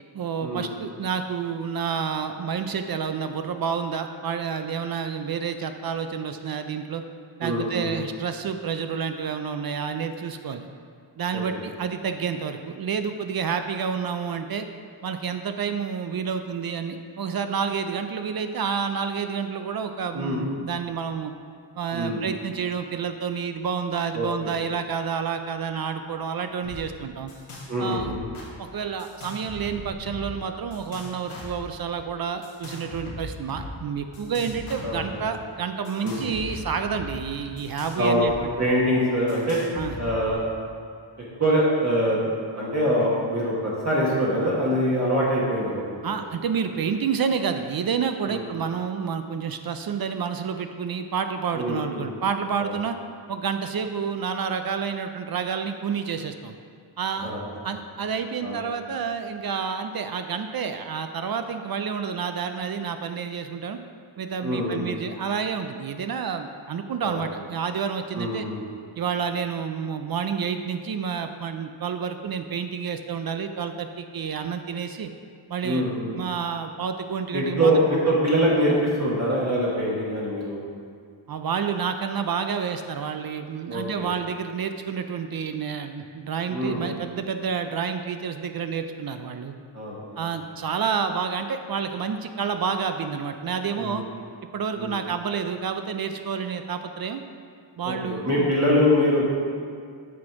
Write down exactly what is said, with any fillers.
ఓహ్! First నాకు నా mindset ఎలా ఉంది? నా బుర్ర బావుందా? ఆహ్, అదేమన్నా వేరే చెత్త ఆలోచనలొస్తున్నాయా దీంట్లో? హ్మ్. లేకపోతే హ్మ్. స్ట్రెస్, ప్రెషర్ లాంటివేమన్నా ఉన్నాయా? అనేది చూసుకోవాలి. దాన్ని బట్టి ఓకే. అది తగ్గేంత వరకు. లేదు కొద్దిగా హ్యాపీగా ఉన్నాము అంటే, మనకి ఎంత టైము వీలవుతుంది అని ఒకసారి నాలుగు, ఐదు గంటలు వీలైతే ఆ నాలుగు, ఐదు గంటలు కూడా ఒక హ్మ్, హ్మ్. దాన్ని మనం ఆహ్, హ్మ్. ప్రయత్నం చేయడం పిల్లలతోని ఇది బావుందా? అది ఓకే. బావుందా? ఇలా కాదా? అలా కాదా? అని ఆడుకోవడం అలాంటివన్నీ చేస్తుంటాం. హ్మ్, ఆహ్, హ్మ్. ఒకవేళ సమయం లేని పక్షంలోను మాత్రం ఒక 1 అవర్, రెండు అవర్స్ అలా కూడా చూసినటువంటి పరిస్థితి. మా ఎక్కువగా ఏంటంటే గంట, గంట మించి సాగదండి. ఈ ఈ హాబీ అవును. ఈ అనేటువంటిది. పెయింటింగ్స్ అంటే ఆ! ఆహ్, ఎక్కువగా ఆహ్, అంటే ఆహ్, మీరు ప్రతిసారి ఏస్తున్నారు గదా! అది అలవాటయిపోయిందేమో. ఆ! అంటే మీరు పెయింటింగ్స్ అనే కాదు. ఏదైనా కూడా హ్మ్. ఇప్పుడు మనం మనకు కొంచెం స్ట్రెస్ ఉందని మనసులో పెట్టుకొని పాటలు హ్మ్. పాడుతున్నాం అనుకోండి. హ్మ్. పాటలు అవును. పాడుతున్నా ఒక గంట సేపు నానా రకాలైనటువంటి రాగాల్ని కూనీ చేసేస్తాం. ఆహ్, ఆహా! అది అదయిపోయిన అవును. తర్వాత ఇంకా అంతే. ఆ గంటే. ఆ తర్వాత ఇంక మళ్ళీ ఉండదు. నా దారి నాది. నా పని నేను చేసుకుంటాను. మిగతా మీ హ్మ్. పని హ్మ్. మీరు జే అలాగే ఉంటుంది. ఏదైనా అనుకుంటాం అవును. అనమాట. ఆదివారం హ్మ్. వచ్చిందంటే హ్మ్. ఇవాళ నేను మొ మార్నింగ్ ఎనిమిది నుంచి మ పన్ పన్నెండు వరకు నేను పెయింటింగ్ ఏస్తూ ఉండాలి. 12:30కి అన్నం తినేసి మళ్ళీ హ్మ్. హ్మ్. మా పావుతక్కువ ఒంటి గంటకి ఇంట్లో మొదలు ఇంట్లో పిల్లలకి నేర్పిస్తూ ఉంటారా? ఇలాగ పెయింటింగ్ గాని మీరు? ఆ! వాళ్ళు నాకన్నా బాగా వేస్తారు. వాళ్ళి హ్మ్, అంటే ఓకే. వాళ్ళ దగ్గర నేర్చుకున్నటువంటి నే డ్రాయింగ్ టీ హ్మ్. మ పెద్ద పెద్ద డ్రాయింగ్ టీచర్స్ దగ్గర నేర్చుకున్నారు వాళ్ళు. అవును. ఆ! అవును. చాలా బాగా అంటే వాళ్ళకి మంచి కళ బాగా అబ్బిందనమాట. నాదేమో హ్మ్. ఇప్పటివరకు హ్మ్. నాకు అబ్బలేదు. కాపోతే నేర్చుకోవాలనే తాపత్రయం. ఓకే. వాళ్ళు మీ పిల్లలు మీరు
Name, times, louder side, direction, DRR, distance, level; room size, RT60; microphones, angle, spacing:
voice 1, 0.1-7.0 7.4-10.7 11.2-14.7 15.0-21.3 21.8-27.3 27.8-28.1 28.6-38.5 39.7-40.0 46.0-53.0 53.3-56.5 57.0-57.3 57.6-63.8 64.2-68.5 69.0-75.1 75.5-75.8 76.2-78.1 81.3-89.6 90.2-94.0 94.5-97.2 97.8-98.5, right 6 dB, 50° right, 7 dB, 0.5 m, -29 dB
voice 2, 7.4-7.9 11.3-11.6 20.1-20.4 21.9-22.2 24.1-24.5 27.7-28.2 34.8-35.2 36.0-36.3 38.0-38.2 38.6-39.6 40.0-40.4 41.4-42.2 42.5-46.2 48.3-48.4 51.5-52.1 52.6-52.7 57.2-57.4 58.4-58.6 64.4-64.8 67.0-67.2 68.2-68.6 75.6-76.1 77.3-80.6 83.7-84.1 86.5-86.9 89.7-90.3 93.8-94.0 94.7-95.0 97.8-99.2, equal, 35° right, -7 dB, 1.4 m, -24 dB
sound 1, 26.6-26.8 27.1-27.7 27.9-28.5 29.0-30.4 30.7-31.6 32.4-33.7 34.1-35.2 35.8-38.4 38.6-38.7 39.3-40.3, left 2 dB, 85° left, 1.6 m, -39 dB
7.3 x 4.3 x 4.7 m, 2.2 s
wide cardioid pair, 90°, 48 cm